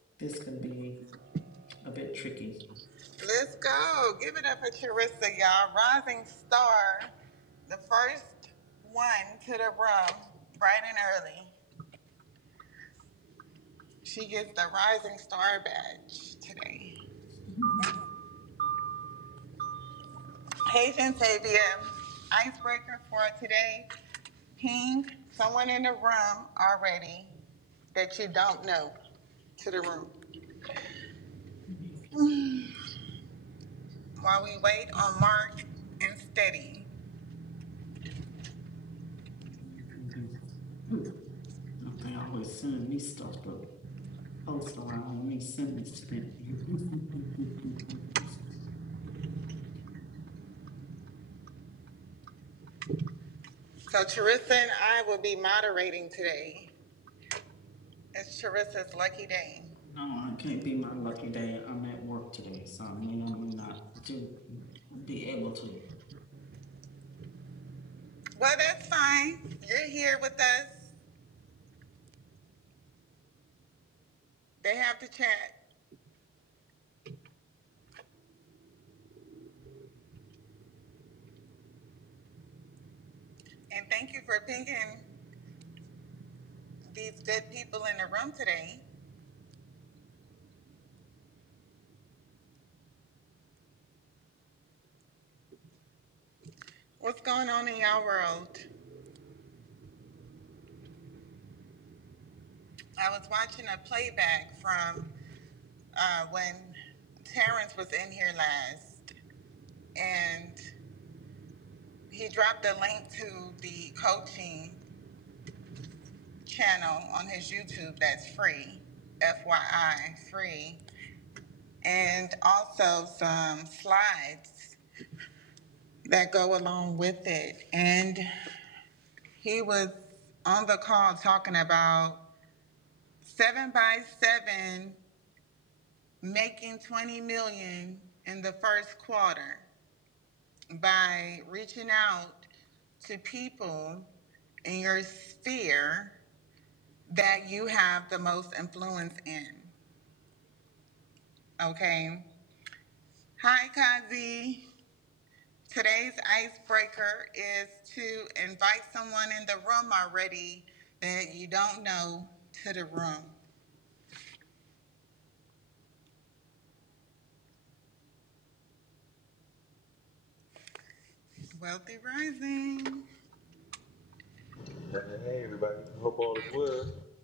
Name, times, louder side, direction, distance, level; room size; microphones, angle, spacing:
voice 1, 0.2-0.9 1.8-2.6 17.5-17.9 31.7-32.0 39.4-40.3 40.9-41.0 41.8-43.6 44.5-48.0 59.9-64.6 64.9-65.8, equal, 65° left, 2.2 m, -38 dB
voice 2, 1.3-1.9 3.0-7.1 7.7-8.2 8.8-10.3 10.5-11.5 12.7-12.9 14.0-24.2 24.6-27.3 27.9-28.9 29.6-40.9 41.5-42.3 43.9-44.5 46.1-46.2 46.5-46.8 47.4-47.5 47.9-56.7 57.2-57.4 58.1-60.0 63.7-63.8 66.3-70.7 74.6-75.5 77.1-77.2 79.3-79.9 83.5-85.2 85.5-85.7 86.2-88.8 97.0-99.4 100.0-101.4 101.8-102.0 102.5-102.6 102.9-105.5 105.9-106.9 107.3-108.8 109.1-109.2 109.9-124.4 125.0-125.3 126.0-128.8 129.4-129.9 130.4-132.2 133.4-135.0 136.2-139.6 140.7-142.3 143.0-144.1 144.6-146.1 147.1-149.6 151.6-152.2 153.4-154.6 155.7-160.6 161.0-162.3 162.5-163.3 164.1-164.4 171.4-173.0, right 7 dB, 50° right, 0.3 m, -31 dB
voice 3, 174.6-177.0, left 2 dB, 30° left, 0.4 m, -35 dB
12.0 x 7.7 x 6.9 m
head